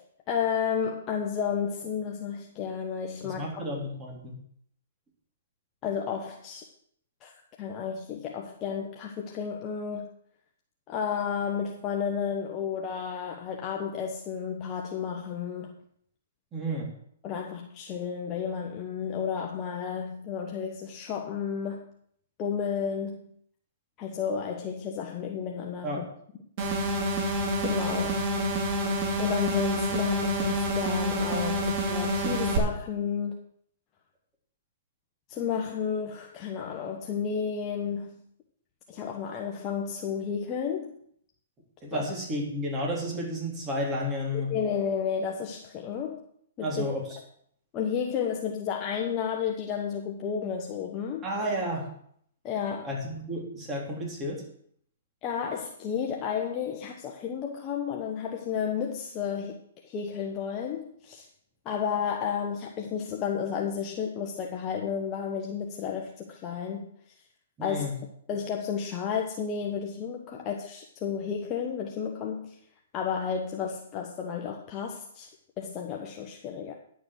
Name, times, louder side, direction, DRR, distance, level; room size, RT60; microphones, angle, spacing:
voice 1, 0.0-3.5 5.8-6.7 7.2-10.1 10.9-15.8 17.2-21.9 22.4-23.3 24.0-26.1 27.6-28.3 29.2-33.4 35.3-38.2 38.9-40.9 41.9-42.0 44.3-46.2 46.6-46.9 47.7-51.2 52.4-52.9 55.2-61.3 61.6-66.9 67.6-67.8 68.3-72.5 72.9-75.3 75.6-76.7, left 7 dB, 30° left, 1 dB, 1.3 m, -32 dB
voice 2, 3.2-4.4 16.5-16.9 25.8-26.0 41.8-44.5 46.6-47.1 51.2-51.9 52.8-54.4 67.6-67.9, equal, 20° right, -2 dB, 3.8 m, -32 dB
sound 1, 26.6-32.6, right 1 dB, 40° right, 2.9 m, -28 dB
11.0 x 7.1 x 6.7 m, 0.65 s
hypercardioid pair, 145°, 0 cm